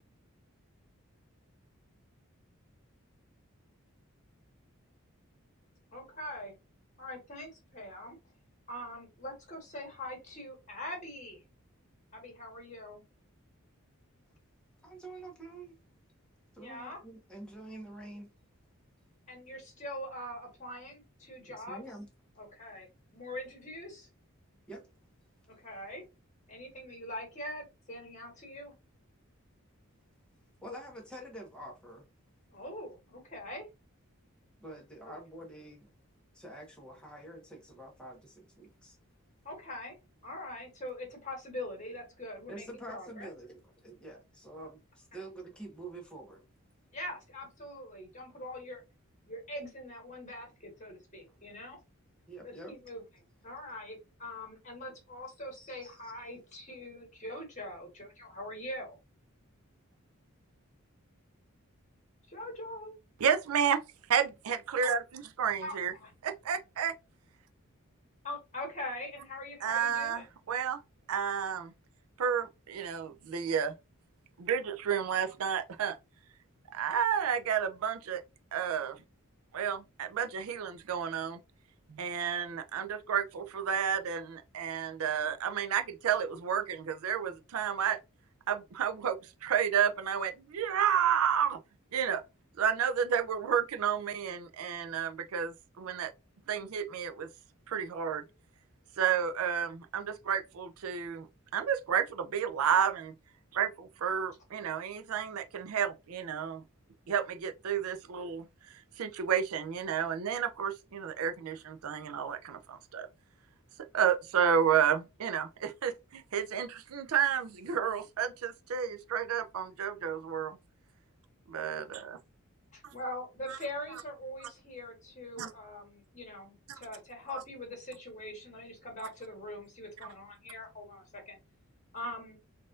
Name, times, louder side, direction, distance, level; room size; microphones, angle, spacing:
voice 1, 5.9-6.5 7.0-8.2 8.7-11.4 12.1-13.0 16.6-17.0 19.3-21.8 22.4-22.9 23.1-24.1 25.5-26.0 26.5-28.7 32.5-33.7 35.1-35.2 39.5-40.0 40.2-43.3 45.1-45.2 46.9-48.8 49.3-51.8 52.4-53.0 53.4-59.0 62.3-62.9 65.6-66.1 68.2-70.2 122.7-131.4 131.9-132.4, left 1 dB, 35° left, 1.6 m, -43 dB
voice 2, 14.8-15.7 16.5-18.3 21.4-22.1 24.7-24.8 30.6-32.0 34.6-35.9 36.3-39.0 42.5-46.4 52.3-52.7 55.6-56.0, right 1 dB, 5° left, 1.0 m, -47 dB
voice 3, 63.2-63.8 64.1-65.9 66.2-66.9 69.6-70.8 71.1-71.7 72.2-73.7 74.4-76.0 76.7-78.2 78.5-79.0 79.5-81.4 81.9-88.0 88.5-91.6 91.9-92.2 92.6-96.1 96.5-97.3 97.7-98.2 99.0-101.3 101.5-103.1 103.5-106.6 107.1-113.1 113.9-120.6 121.5-122.2 123.5-123.6 125.4-125.5, right 8 dB, 80° right, 0.4 m, -31 dB
4.0 x 2.5 x 2.5 m
head